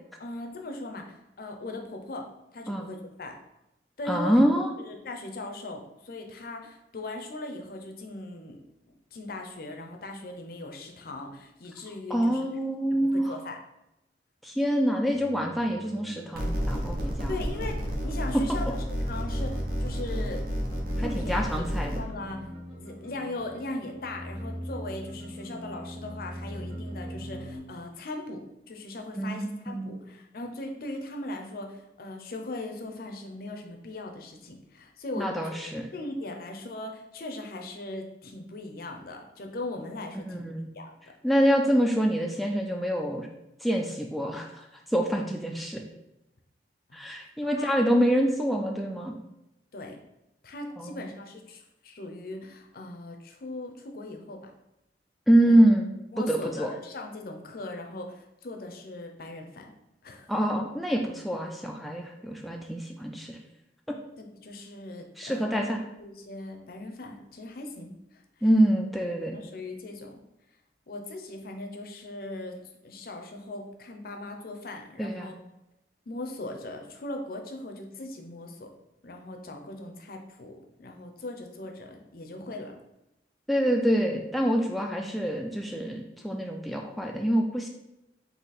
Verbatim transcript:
呃，这么说嘛，呃，我的婆婆她就不会做饭，但是因为她啊是大学教授，所以她读完书了以后就进进大学，然后大学里面有食堂，以至于就是她不会做哦，饭。天呐，那就晚饭也是从食堂打包回家对，的，因为你想学校的食堂是就是还挺家常菜的。然后呢，量又量也大，然后作为就是学校的老师的话，还有一定的就是呃餐补，就学校会发一些嗯嗯，餐补，然后对对于他们来说，呃，学会做饭是没有什么必要的事情，所以我那倒觉得这是。一点来说，确实还是挺不一样的，就跟我们来说挺不一嗯，样的。那要这么说，你的先生就没有见习过做饭这件事，因为家里都没人做嘛，对吗？对，他基本上是属属于呃出出国以后吧。嗯，不得不摸索着做。上这种课，然后做的是白人饭。哦，那也不错啊，小孩有时候还挺喜欢吃，但就是适合呃带饭。一些白人饭，其实还行，嗯，对对对。属于这种。我自己反正就是小时候看爸妈做饭，然后对呀。摸索着，出了国之后就自己摸索，然后找各种菜谱，然后做着做着也就会了。对对对，但我主要还是就是做那种比较快的，因为我不喜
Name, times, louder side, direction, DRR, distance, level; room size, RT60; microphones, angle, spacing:
voice 1, 0.2-3.4 4.0-4.3 4.8-8.6 9.1-12.5 13.1-13.6 17.3-20.4 21.0-22.5 22.8-35.6 35.9-40.5 40.7-40.9 46.9-47.0 47.4-47.8 49.7-50.0 50.4-54.5 55.5-55.6 56.1-59.7 60.0-60.3 64.2-65.4 66.0-68.5 69.3-70.2 70.9-75.3 76.1-78.7 79.0-82.8, left 2 dB, 55° left, 3 dB, 0.6 m, -39 dB
voice 2, 4.1-4.7 12.1-13.4 14.4-17.4 21.0-22.0 29.2-30.0 35.2-35.9 40.2-40.7 41.2-43.3 43.6-45.8 46.9-49.1 50.8-51.1 55.3-55.9 56.2-56.7 60.3-63.4 63.9-64.0 65.2-65.8 68.4-69.4 75.0-75.3 83.5-87.7, right 1 dB, ahead, 2 dB, 0.3 m, -26 dB
sound 1, 15.0-27.6, equal, 75° right, 1.6 m, -41 dB
sound 2, 16.4-22.0, equal, 55° right, 0.7 m, -30 dB
4.1 x 2.8 x 4.1 m, 0.89 s
head